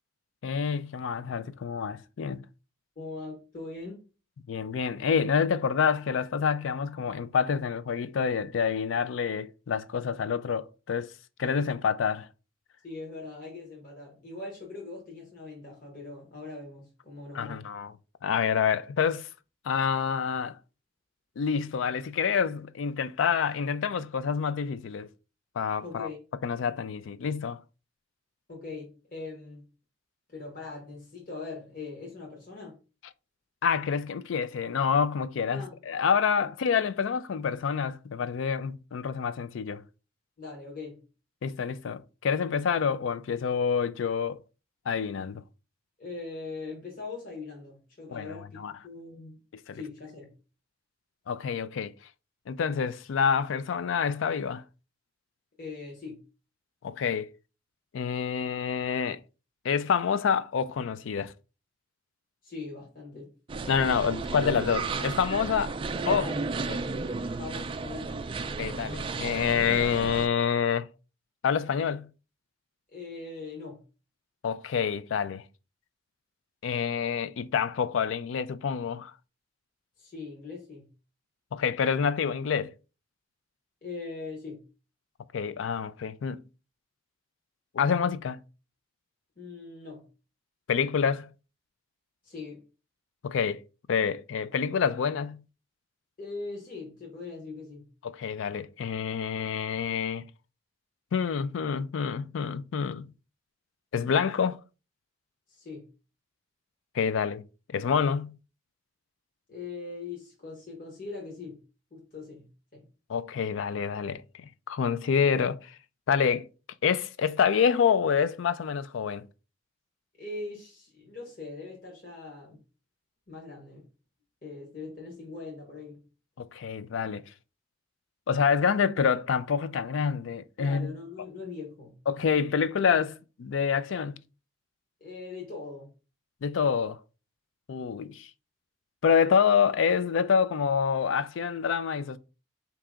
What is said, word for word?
Ey, ¿qué más? Así como vas. Bien. ¿Cómo va? ¿Todo bien? Bien, bien. Ey, ¿no te acordabas que la vez pasada quedamos como empates en el jueguito de, de adivinarle las cosas al otro? Entonces, ¿querés desempatar? Sí, es verdad, hay que desempatar. Igual yo creo que vos tenías una ventaja, pero ahora vemos cómo nos Ajá, va. no. A ver, a ver. Entonces, ah, listo, dale. Si quieres, intenta, intentemos cosas más difíciles para Ok, pa, pa pa que no sea tan easy. ¿Listo? ok. em, pero pará, necesito, a ver, eh, ¿es una persona? Ah, ¿crees que empiece? No, como quieras. Ah, Ahora, sí, dale, empecemos con personas. Me parece un, un roce más sencillo. dale, ok. Listo, listo. ¿Quieres empezar o, o empiezo yo adivinando? Eh, empezá vos adivinando. Yo, a Bueno, ver, bueno, pienso. va. Listo, Sí, listo. ya sé. Ok, ok. Entonces, ¿la persona está viva? Eh, sí, Ok. Eh, ¿es famosa o conocida? sí, bastante. No, no, no. ¿Cuál de las dos? ¿Es famosa o conocida? Famosa. Ok, dale. Eh, ¿habla español? Eh, no, Ok, dale. Eh, y tampoco habla inglés, supongo. sí, inglés sí. Ok, pero es nativo inglés. Eh, sí. Ok, ah, ok. Mm. ¿Hace música? Mm, no, ¿Películas? sí. Ok. Eh, eh, ¿películas buenas? Eh, sí, se podría decir que sí. Ok, dale. Eh, hmm, hmm, hmm, hmm, hmm. ¿Es blanco? Sí. Ok, dale. ¿Es mono? Eh, y s- con- se considera que sí, justo sí, sí. Ok, dale, dale. Considero. Dale, ¿es, está viejo o es más o menos joven? Eh, sh- no sé, debe estar ya más grande. Eh, debe tener cincuenta por ahí. Ok, dale. O sea, es grande, pero tampoco tan grande. Eh, Claro, no, no, no es viejo. ok, películas de acción. Eh, de todo. De todo. Uy. Pero de todo, es de todo como acción, drama y suspenso.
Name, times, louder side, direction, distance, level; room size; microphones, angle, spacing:
voice 1, 0.4-2.4 4.5-11.1 11.4-12.3 17.3-17.9 18.2-19.3 19.7-20.6 21.4-25.1 25.6-26.1 26.4-27.6 33.6-39.8 41.4-44.4 44.9-45.4 48.1-48.7 49.7-49.8 51.3-51.9 52.5-54.6 56.8-57.3 57.9-59.2 59.6-61.3 63.7-65.8 66.1-66.3 66.7-66.8 68.6-70.9 71.4-72.1 74.4-75.4 76.6-79.1 81.5-82.7 85.3-86.4 87.7-88.4 90.7-91.3 93.2-93.6 93.9-95.4 98.0-100.3 101.1-103.1 103.9-104.6 106.9-108.3 113.1-115.8 116.1-116.5 116.8-119.3 126.4-127.2 128.3-130.9 132.1-134.2 136.4-137.0 137.7-138.3 139.0-142.2, left 6 dB, 75° left, 0.4 m, -27 dB
voice 2, 2.9-4.0 12.8-17.6 25.8-26.2 28.5-29.7 30.3-32.8 35.5-35.8 36.4-36.5 40.4-41.0 46.0-49.4 49.7-50.4 55.6-56.2 62.4-63.3 64.0-64.1 66.1-66.9 67.4-68.3 72.9-73.8 80.0-80.9 83.8-84.7 89.4-90.1 92.2-92.6 96.2-97.9 105.5-105.9 109.5-111.6 111.9-112.9 120.2-122.6 123.3-123.9 124.4-126.0 130.6-132.0 135.0-135.9, left 3 dB, 45° left, 1.3 m, -41 dB
sound 1, 63.5-70.3, right 3 dB, 25° right, 0.3 m, -33 dB
4.4 x 2.9 x 3.6 m
head